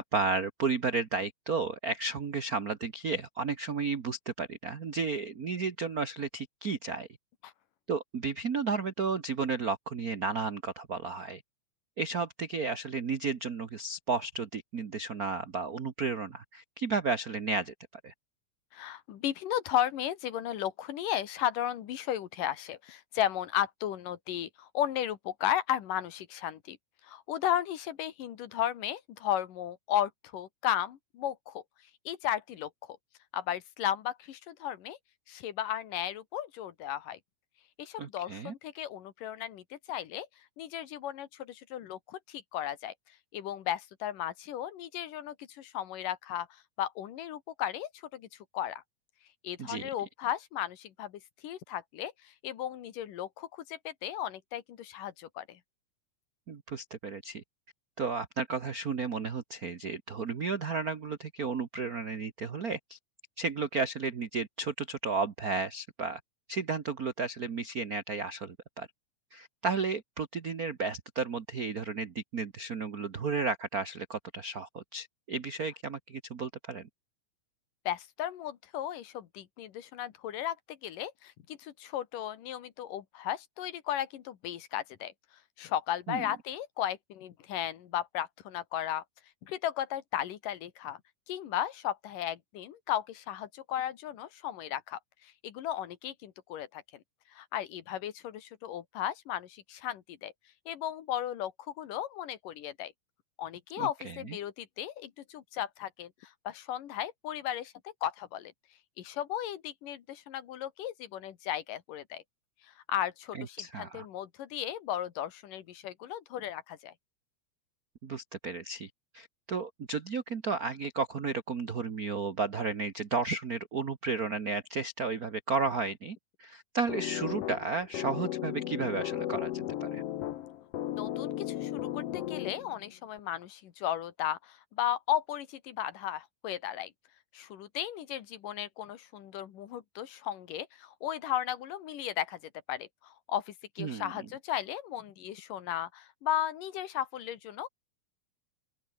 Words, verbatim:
চাপ আর পরিবারের দায়িত্ব একসঙ্গে সামলাতে গিয়ে অনেক সময়ই বুঝতে পারি না যে নিজের জন্য আসলে ঠিক কি চাই। তো বিভিন্ন ধর্মে তো জীবনের লক্ষ্য নিয়ে নানান কথা বলা হয়। এসব থেকে আসলে নিজের জন্য কি স্পষ্ট দিক নির্দেশনা বা অনুপ্রেরণা কিভাবে আসলে নেওয়া যেতে পারে? বিভিন্ন ধর্মে জীবনের লক্ষ্য নিয়ে সাধারণ বিষয় উঠে আসে, যেমন আত্ম উন্নতি, অন্যের উপকার আর মানসিক শান্তি। উদাহরণ হিসেবে হিন্দু ধর্মে ধর্ম, অর্থ, কাম, মোক্ষ এই চারটি লক্ষ্য। আবার ইসলাম বা খ্রিস্ট ধর্মে সেবা আর ন্যায়ের উপর জোর দেওয়া হয়। এসব ওকে। দর্শন থেকে অনুপ্রেরণা নিতে চাইলে নিজের জীবনের ছোট ছোট লক্ষ্য ঠিক করা যায় এবং ব্যস্ততার মাঝেও নিজের জন্য কিছু সময় রাখা বা অন্যের উপকারে ছোট কিছু করা। এ জি। ধরনের অভ্যাস মানসিকভাবে স্থির থাকলে এবং নিজের লক্ষ্য খুঁজে পেতে অনেকটাই কিন্তু সাহায্য করে। বুঝতে পেরেছি। তো আপনার কথা শুনে মনে হচ্ছে যে ধর্মীয় ধারণাগুলো থেকে অনুপ্রেরণা নিতে হলে সেগুলোকে আসলে নিজের ছোট ছোট অভ্যাস বা সিদ্ধান্তগুলোতে আসলে মিশিয়ে নেওয়াটাই আসল ব্যাপার। তাহলে প্রতিদিনের ব্যস্ততার মধ্যে এই ধরনের দিক নির্দেশনাগুলো ধরে রাখাটা আসলে কতটা সহজ? এ বিষয়ে কি আমাকে কিছু বলতে পারেন? ব্যস্ততার মধ্যেও এসব দিক নির্দেশনা ধরে রাখতে গেলে কিছু ছোট নিয়মিত অভ্যাস তৈরি করা কিন্তু বেশ কাজে দেয়। সকাল বা হুম। রাতে কয়েক মিনিট ধ্যান বা প্রার্থনা করা, কৃতজ্ঞতার তালিকা লেখা, কিংবা সপ্তাহে একদিন কাউকে সাহায্য করার জন্য সময় রাখা, এগুলো অনেকেই কিন্তু করে থাকেন। আর এভাবে ছোট ছোট অভ্যাস মানসিক শান্তি দেয় এবং বড় লক্ষ্যগুলো মনে করিয়ে দেয়। অনেকে ওকে। অফিসে বিরতিতে একটু চুপচাপ থাকেন বা সন্ধ্যায় পরিবারের সাথে কথা বলেন। এসবও এই দিক নির্দেশনাগুলোকে জীবনের জায়গায় করে দেয়। আর ছোট আচ্ছা। সিদ্ধান্তের মধ্য দিয়ে বড় দর্শনের বিষয়গুলো ধরে রাখা যায়। বুঝতে পেরেছি। তো যদিও কিন্তু আগে কখনো এরকম ধর্মীয় বা ধরেন এই যে দর্শনের অনুপ্রেরণা নেয়ার চেষ্টা ওইভাবে করা হয়নি। তাহলে শুরুটা সহজভাবে কিভাবে আসলে করা যেতে পারে? নতুন কিছু শুরু করতে গেলে অনেক সময় মানসিক জড়তা বা অপরিচিতি বাধা হয়ে দাঁড়ায়। শুরুতেই নিজের জীবনের কোনো সুন্দর মুহূর্ত সঙ্গে ওই ধারণাগুলো মিলিয়ে দেখা যেতে পারে। অফিসে কেউ হুম। সাহায্য চাইলে মন দিয়ে শোনা বা নিজের সাফল্যের জন্য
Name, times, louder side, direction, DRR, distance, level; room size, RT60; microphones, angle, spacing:
voice 1, 0.0-7.1 7.9-11.4 12.0-17.7 18.0-18.1 38.0-38.5 49.6-49.9 56.5-57.4 58.0-63.0 63.4-66.2 66.5-68.9 69.3-76.9 86.1-86.3 103.8-104.4 113.3-114.1 118.0-130.0 143.8-144.1, right 4 dB, 70° right, 0.8 m, -33 dB
voice 2, 18.7-26.8 27.0-31.6 32.1-33.0 33.3-35.0 35.3-37.2 37.8-40.3 40.6-42.9 43.3-48.3 48.5-48.8 49.4-55.6 77.9-85.1 85.6-89.0 89.4-91.0 91.3-96.8 97.3-100.3 100.7-102.9 103.4-108.5 109.0-112.2 112.6-116.9 131.0-136.9 137.3-142.4 142.7-147.7, left 11 dB, 85° left, 3.3 m, -35 dB
sound 1, 126.9-132.9, left 13 dB, 65° left, 1.6 m, -35 dB
open air
omnidirectional pair, 3.7 m